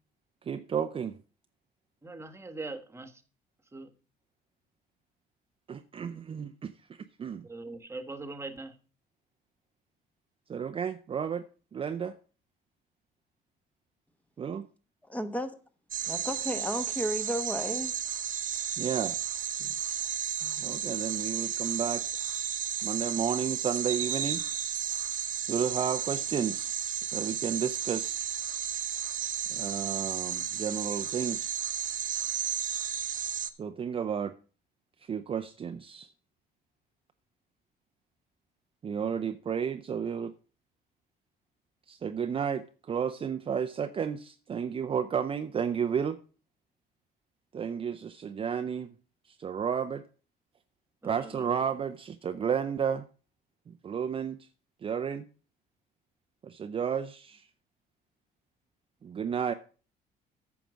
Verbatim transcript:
Keep talking. No, nothing is there. Must so, so shall I close the room right now? Is that okay, Robert, Glenda, Will? And that's, that's okay. I don't care either way. Yeah. Okay, then we will come back Monday morning, Sunday evening. We will have questions that we can discuss um, general things. So think about a few questions. We already prayed, so we will say good night. Close in five seconds. Thank you for coming. Thank you, Will. Thank you, Sister Jani, Sister Robert, Pastor Robert, Sister Glenda, Bloomint, Jarin, Pastor Josh. Good night.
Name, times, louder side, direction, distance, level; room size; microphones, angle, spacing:
voice 1, 0.5-1.2 5.7-6.7 7.2-7.5 10.5-11.4 11.7-12.1 14.4-14.7 18.8-19.2 20.4-22.4 22.8-24.4 25.5-28.2 29.5-31.5 33.6-34.3 35.1-36.1 38.8-40.3 41.9-46.2 47.5-48.9 49.4-50.0 51.0-53.1 53.8-54.5 54.8-55.3 56.4-57.4 59.0-59.5, right 7 dB, 30° right, 0.5 m, -32 dB
voice 2, 2.0-3.1 3.7-3.9 7.4-8.7 51.0-51.5, right 3 dB, 15° right, 1.3 m, -41 dB
voice 3, 15.1-15.6 16.0-17.9, equal, 10° left, 1.0 m, -33 dB
Amazon jungle night crickets birds frogs, 15.9-33.5, right 9 dB, 50° right, 0.9 m, -33 dB
9.1 x 5.9 x 6.2 m
cardioid pair, 110°, 17 cm